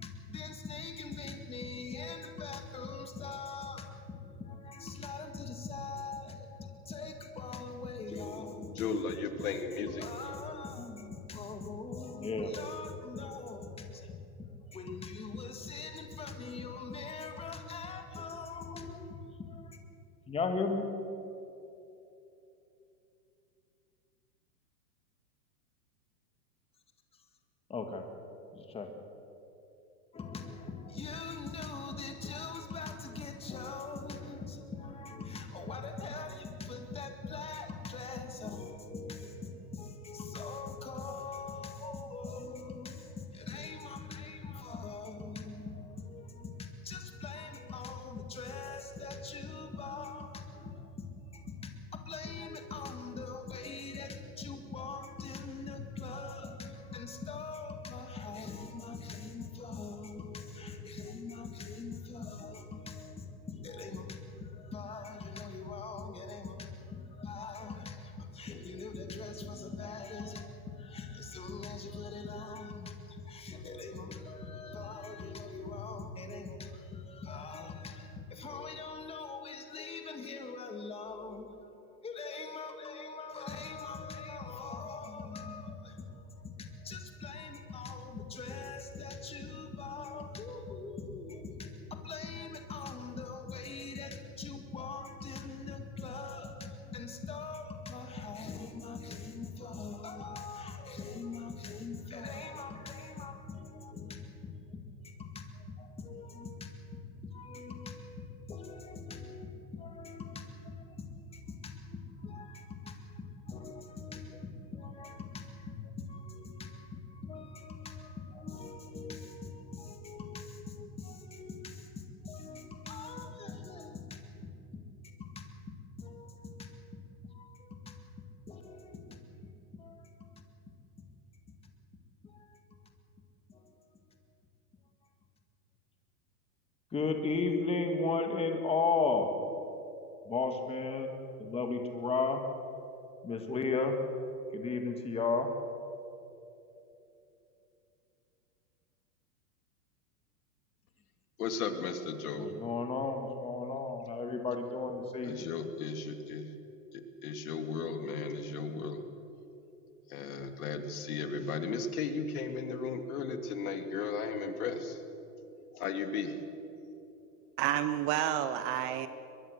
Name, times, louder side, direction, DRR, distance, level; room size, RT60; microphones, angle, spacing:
voice 1, 0.0-8.9 9.4-19.8 20.3-20.9 27.7-28.0 28.6-29.0 30.1-124.9 125.2-130.7 131.5-131.6 132.2-132.8 133.5-133.8 136.9-139.4 140.2-141.1 141.4-142.4 143.2-144.0 144.5-145.5 152.3-155.5, left 4 dB, 10° left, 5 dB, 1.9 m, -40 dB
voice 2, 8.7-10.0 151.4-152.5 155.3-156.5 156.9-159.0 160.1-165.0 165.7-166.4, left 5 dB, 60° left, 7 dB, 2.5 m, -35 dB
voice 3, 167.6-169.1, right 11 dB, 30° right, 13 dB, 0.8 m, -30 dB
22.5 x 22.5 x 6.6 m, 2.9 s
hypercardioid pair, 140°, 49 cm